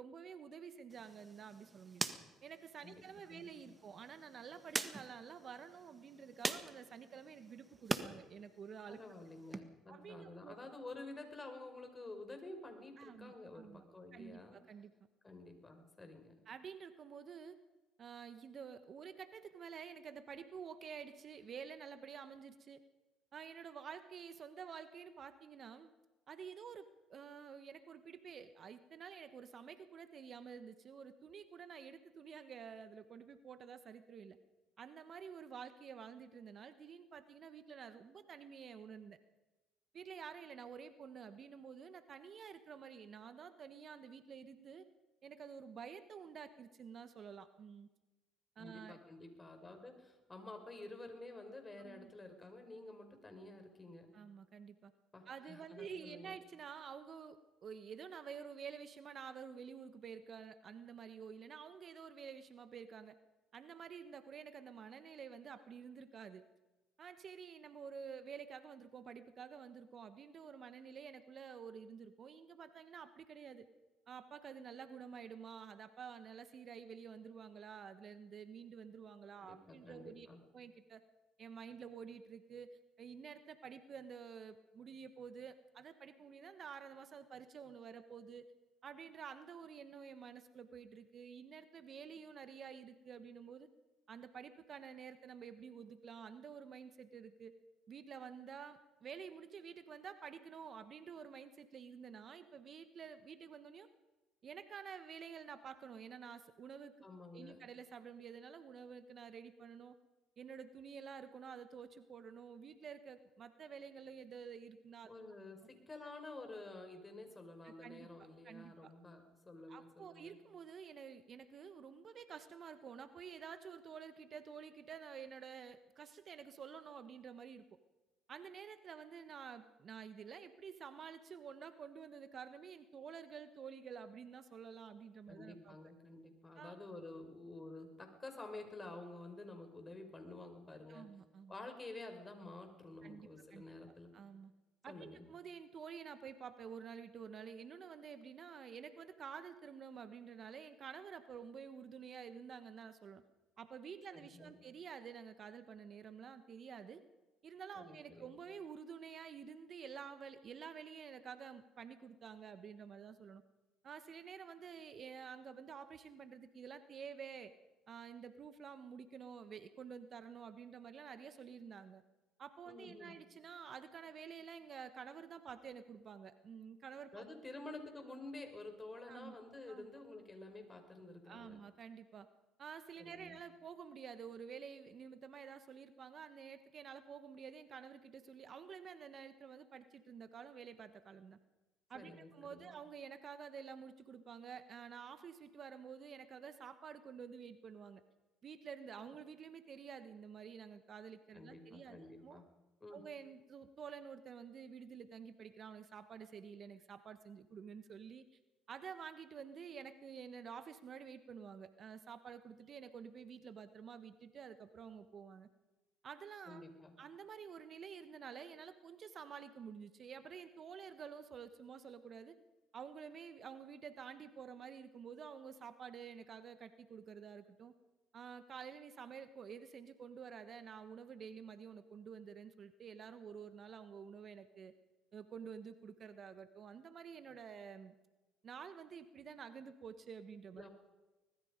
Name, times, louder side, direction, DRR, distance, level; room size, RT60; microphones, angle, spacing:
voice 1, 0.0-2.0 2.4-9.0 9.9-10.5 13.0-13.8 14.1-14.9 16.5-17.6 18.0-22.8 23.3-25.9 26.3-34.4 34.8-39.2 39.9-44.8 45.2-47.9 48.6-49.0 51.8-52.1 54.1-54.9 55.3-63.2 63.5-66.4 67.0-73.7 74.1-80.3 80.5-81.0 81.4-88.5 88.8-93.7 94.1-97.5 97.9-103.9 104.4-106.9 107.3-110.0 110.4-115.1 117.6-118.1 118.4-118.9 119.7-127.6 128.3-135.8 136.6-136.7 140.9-141.5 143.0-143.6 144.1-144.5 144.8-153.2 153.6-157.0 157.4-163.4 163.8-167.5 167.9-172.0 172.4-177.2 179.1-179.3 179.7-179.9 181.3-182.3 182.6-191.4 191.9-198.0 198.4-202.4 202.9-208.2 208.7-215.5 216.0-216.7 217.0-222.4 222.7-227.7 228.1-234.7 235.1-237.9 238.4-240.7, right 7 dB, 50° right, 10 dB, 1.4 m, -50 dB
sound 1, 0.9-8.1 8.5-9.6, right 3 dB, 25° right, 1.7 m, -44 dB
voice 2, 3.3-3.7 8.9-14.6 15.2-16.5 48.6-54.1 55.1-56.4 79.4-80.4 107.0-107.6 115.1-120.4 135.3-141.1 141.5-144.1 144.9-145.3 154.1-154.6 157.7-158.3 172.7-173.2 177.1-181.6 183.0-183.4 191.9-192.8 201.3-202.5 202.8-203.0 216.5-216.9 240.6-240.7, left 2 dB, 25° left, 5 dB, 5.5 m, -51 dB
24.5 x 20.0 x 5.2 m, 1.1 s
supercardioid pair, 70°, 0 cm